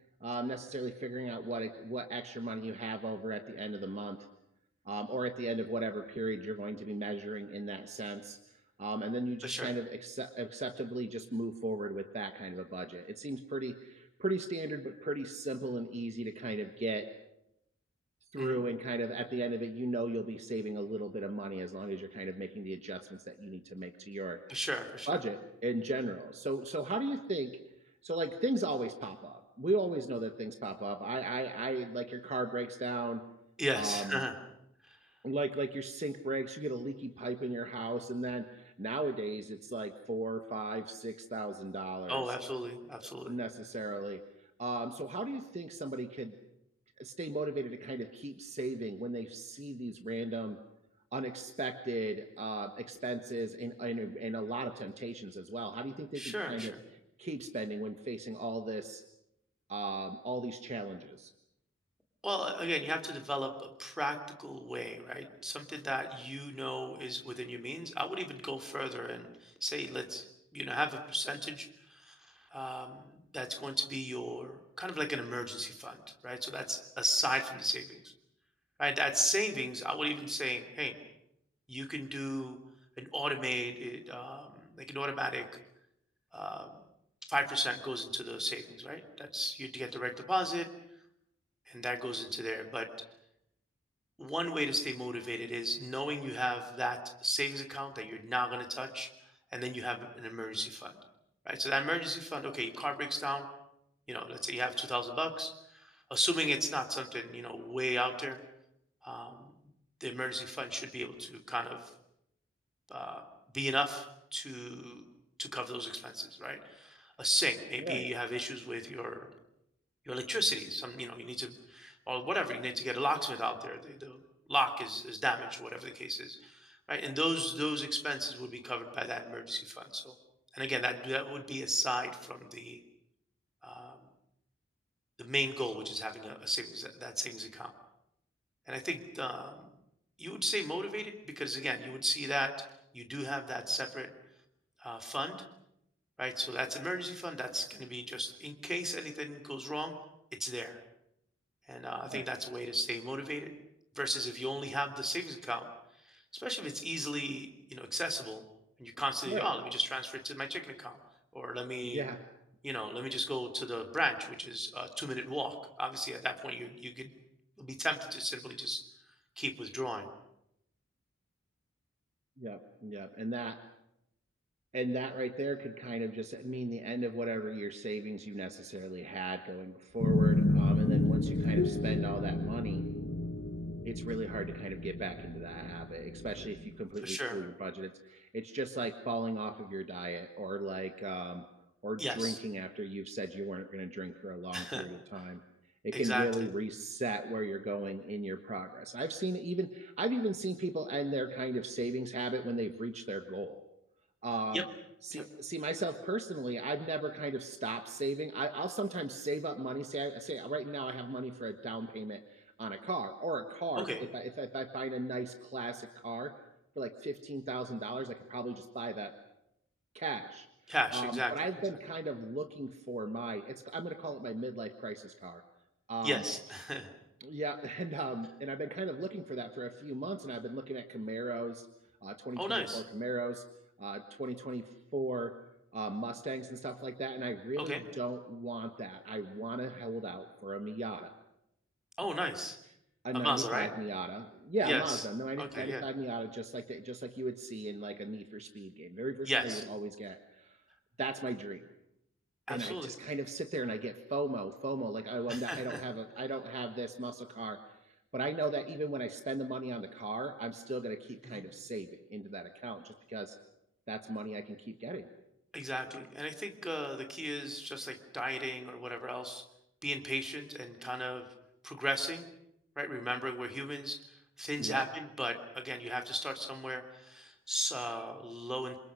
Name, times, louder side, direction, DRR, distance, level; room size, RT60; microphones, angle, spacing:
voice 1, 0.2-4.3 4.8-8.4 8.8-17.1 18.3-24.4 25.1-27.6 28.0-33.2 33.7-34.2 35.2-42.3 43.0-46.3 47.0-50.6 51.1-56.7 57.2-59.0 59.7-61.3 117.8-118.1 152.1-152.3 159.3-159.5 161.8-162.2 172.4-173.6 174.7-182.8 183.8-191.4 191.8-195.4 195.8-203.6 204.2-204.6 205.0-216.3 216.7-219.1 219.9-220.5 220.9-225.4 225.9-226.2 227.2-231.7 232.0-233.4 233.8-235.3 235.7-241.1 243.0-250.6 251.0-251.6 252.5-257.6 258.1-263.3 263.9-265.1 274.6-274.8, right 2 dB, 35° right, 7 dB, 1.4 m, -37 dB
voice 2, 9.4-9.7 18.4-18.6 24.5-25.1 33.6-34.4 42.1-43.4 56.1-56.7 62.2-70.2 70.5-72.1 72.5-78.1 78.8-81.0 81.7-82.6 83.0-85.4 86.3-86.8 87.3-90.7 91.7-92.9 94.2-99.1 99.5-101.0 101.4-103.4 104.1-108.4 109.0-109.5 110.0-111.8 112.9-113.2 113.5-114.0 114.3-115.1 115.4-119.3 120.1-124.2 124.5-130.1 130.5-132.8 133.6-134.0 135.2-137.7 138.7-139.7 140.2-142.6 142.9-144.1 144.8-145.4 146.2-149.9 150.4-150.8 151.7-153.5 153.9-155.7 156.1-158.4 158.8-161.0 161.3-162.0 162.6-167.1 167.6-168.9 169.4-170.1 187.0-187.4 192.0-192.4 194.5-194.9 195.1-195.2 195.9-196.5 204.5-204.6 205.1-205.2 213.8-214.0 220.7-221.3 226.0-226.9 232.4-232.8 237.6-237.8 242.0-242.6 243.1-243.7 244.6-245.0 245.4-245.8 249.3-249.6 252.5-252.9 255.3-255.8 261.2-261.5 265.5-269.4 269.8-271.3 271.6-272.3 272.8-274.0 274.4-278.8, equal, 5° right, 4 dB, 3.2 m, -36 dB
sound 1, 180.0-186.6, left 2 dB, 55° left, 1.2 m, -31 dB
28.5 x 26.5 x 6.5 m, 0.77 s
head